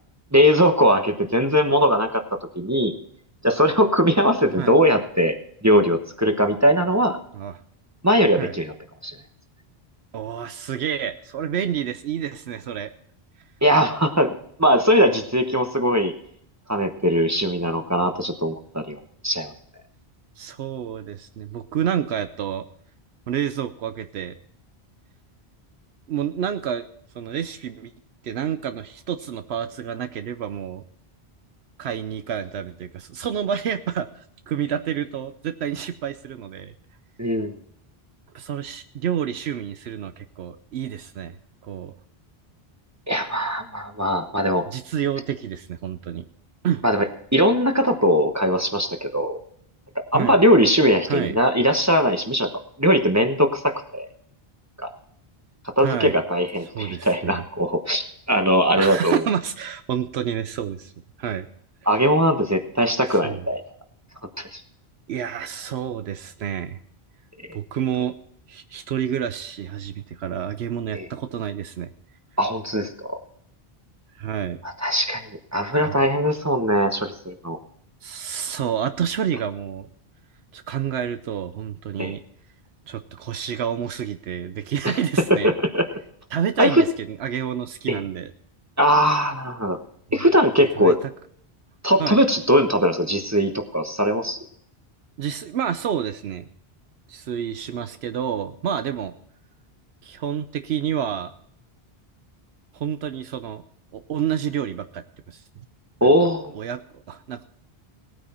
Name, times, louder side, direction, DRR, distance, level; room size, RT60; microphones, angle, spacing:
voice 1, 0.3-2.2 2.5-2.9 3.4-5.4 5.6-7.2 8.0-8.7 9.0-9.1 13.6-14.3 14.6-16.1 16.7-19.5 37.2-37.5 43.1-44.6 46.8-47.0 47.3-49.4 50.1-52.5 52.8-54.1 54.8-54.9 55.8-59.2 61.9-63.6 64.4-64.6 70.9-71.1 72.4-73.2 74.8-75.2 75.5-77.6 82.0-82.1 84.8-85.0 85.4-86.0 86.6-86.8 87.9-88.0 88.8-89.8 90.1-91.0 91.8-94.4 106.0-106.6, equal, 15° right, 6 dB, 1.1 m, -20 dB
voice 2, 10.1-12.9 20.4-22.6 23.3-24.3 26.1-26.9 27.1-27.9 28.2-30.8 31.8-36.7 38.3-41.4 41.6-41.9 44.7-46.3 46.6-46.8 50.1-50.4 51.1-51.4 55.8-56.1 56.7-57.4 58.7-60.9 61.2-61.5 62.8-63.4 65.1-66.8 67.5-68.1 68.5-71.9 74.2-74.6 75.8-76.0 78.0-79.9 80.5-82.2 82.9-85.5 86.3-88.3 90.1-90.2 90.8-91.0 92.0-92.2 95.2-96.5 97.1-99.2 100.0-101.3 102.7-103.6 103.9-105.4 106.0-106.1 106.5-107.4, right 9 dB, 80° right, 10 dB, 0.9 m, -29 dB
18.0 x 9.2 x 4.3 m, 0.68 s
omnidirectional pair, 1.1 m